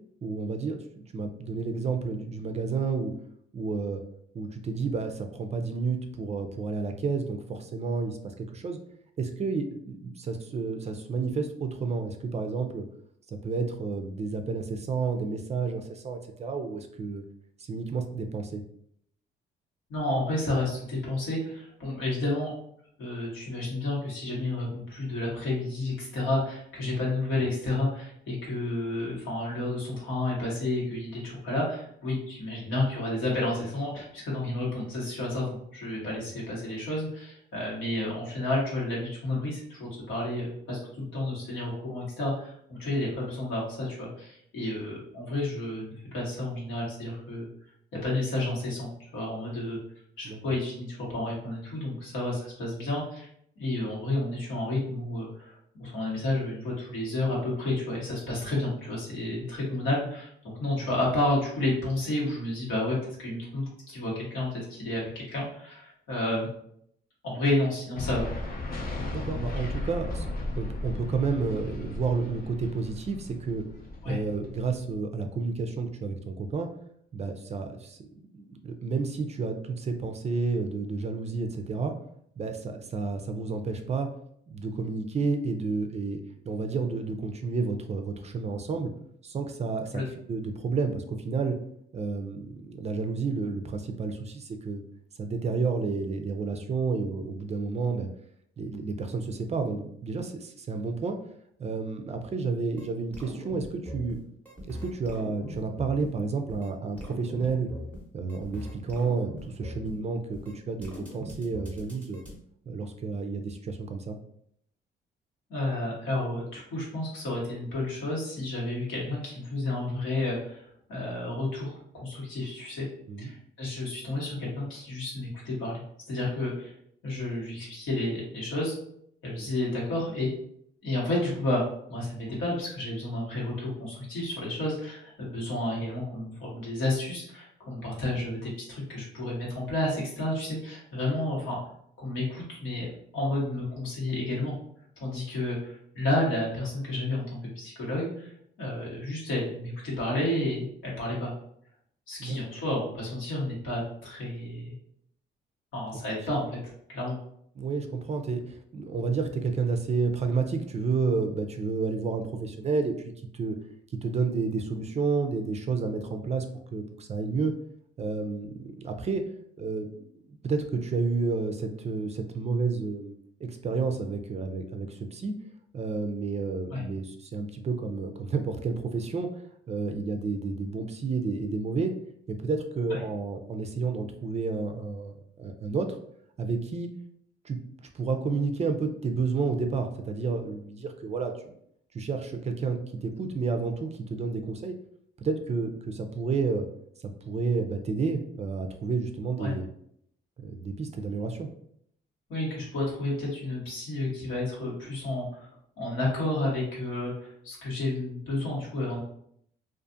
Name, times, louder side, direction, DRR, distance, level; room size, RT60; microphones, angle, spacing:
voice 1, 0.2-0.8 1.1-3.1 3.5-4.0 4.3-8.2 8.5-8.8 9.2-12.9 13.3-17.2 17.7-18.6 50.2-50.4 69.1-70.3 70.6-73.6 74.1-76.7 77.1-81.9 82.4-84.1 84.5-86.2 86.5-88.9 89.2-90.0 90.3-91.6 91.9-94.8 95.2-98.1 98.6-101.2 101.6-104.2 104.7-107.7 108.1-112.2 112.7-114.2 123.1-123.3 129.3-129.5 152.2-152.4 157.6-162.9 163.3-163.6 164.0-166.5 166.7-167.5 168.0-169.2 169.6-173.1 173.4-175.3 175.7-181.9 182.3-185.1 185.4-185.9 186.4-186.9 187.4-187.6 187.9-191.3 191.9-194.7 195.2-196.6 197.0-199.6 200.4-201.5, right 4 dB, 35° right, 6 dB, 0.4 m, -30 dB
voice 2, 19.9-22.5 23.0-47.4 47.9-49.8 50.2-53.3 53.6-60.3 60.6-66.5 67.2-68.3 74.0-74.2 89.9-90.0 115.5-120.6 120.9-122.9 123.2-125.8 126.1-126.7 127.0-128.7 129.2-130.3 130.8-131.6 131.9-141.6 142.0-144.6 145.0-148.3 148.6-151.3 152.1-154.7 155.7-156.6 156.9-157.2 176.7-176.8 199.4-199.5 202.3-205.5 205.8-209.0, left 1 dB, 85° left, -5 dB, 1.2 m, -31 dB
sound 1, 67.9-74.9, left 2 dB, 45° left, 0.6 m, -36 dB
sound 2, 102.8-102.9 103.1-104.2 104.5-106.1 106.5-106.7 107.0-108.0 108.3-109.9 110.3-110.5 110.8-112.3, equal, 5° left, 0.8 m, -40 dB
2.4 x 2.4 x 2.6 m, 0.68 s
cardioid pair, 90°, 20 cm